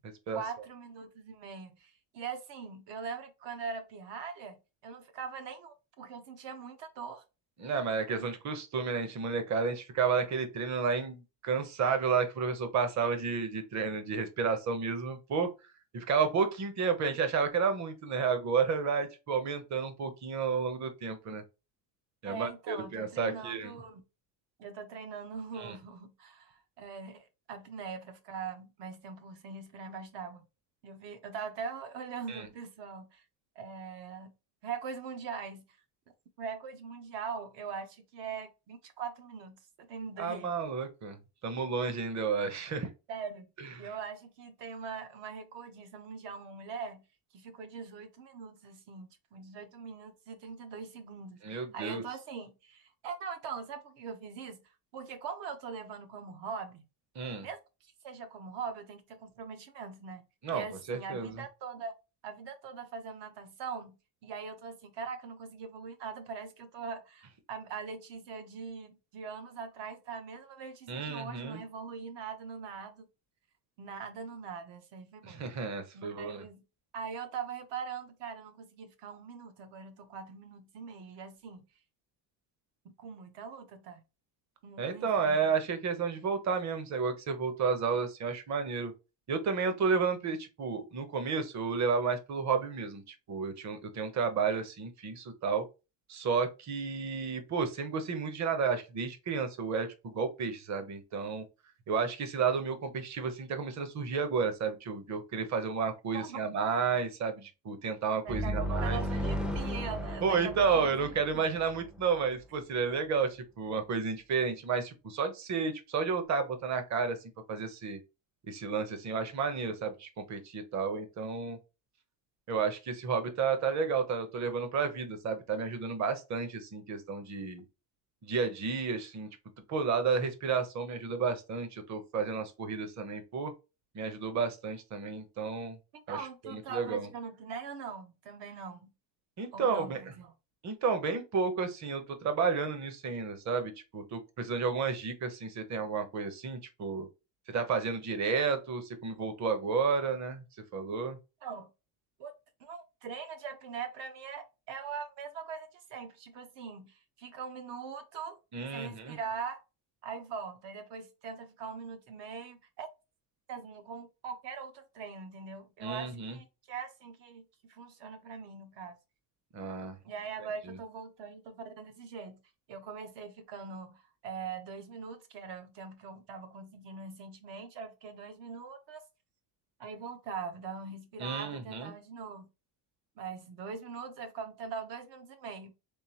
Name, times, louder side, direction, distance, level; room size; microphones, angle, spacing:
voice 1, 0.3-7.2 8.2-8.3 22.3-24.0 24.6-30.4 30.8-33.2 33.5-34.3 34.6-35.7 36.4-40.5 43.1-43.4 43.8-47.0 47.3-54.6 54.9-56.9 57.4-57.6 58.0-60.2 60.5-61.9 62.2-64.0 64.2-73.1 73.8-75.4 75.9-76.6 76.9-81.6 83.0-84.0 84.6-85.4 106.1-106.4 108.2-111.4 135.9-138.9 139.5-140.3 151.4-151.7 152.2-152.3 152.6-158.4 158.7-159.6 160.0-162.9 163.5-169.0 170.0-172.4 172.7-179.0 179.8-182.5 183.2-185.7, right 6 dB, 65° right, 1.1 m, -42 dB
voice 2, 7.6-15.5 15.9-21.4 22.2-23.7 25.6-25.8 32.3-32.5 40.2-41.2 41.4-42.9 43.6-43.9 51.4-52.0 57.1-57.5 60.4-61.3 70.9-71.6 75.2-76.5 84.8-88.9 89.3-95.6 96.1-101.4 101.9-109.0 110.2-117.2 117.5-118.0 118.5-121.6 122.5-127.7 128.2-129.3 129.7-133.5 133.9-135.8 136.1-136.2 136.5-137.1 139.4-140.0 140.6-147.1 147.5-150.4 150.7-151.2 158.5-159.2 165.8-166.4 169.5-170.0 170.7-170.8 181.2-181.9, right 5 dB, 35° right, 0.9 m, -31 dB
sound 1, 108.3-112.0, equal, ahead, 0.5 m, -35 dB
3.7 x 3.4 x 2.9 m
cardioid pair, 140°, 46 cm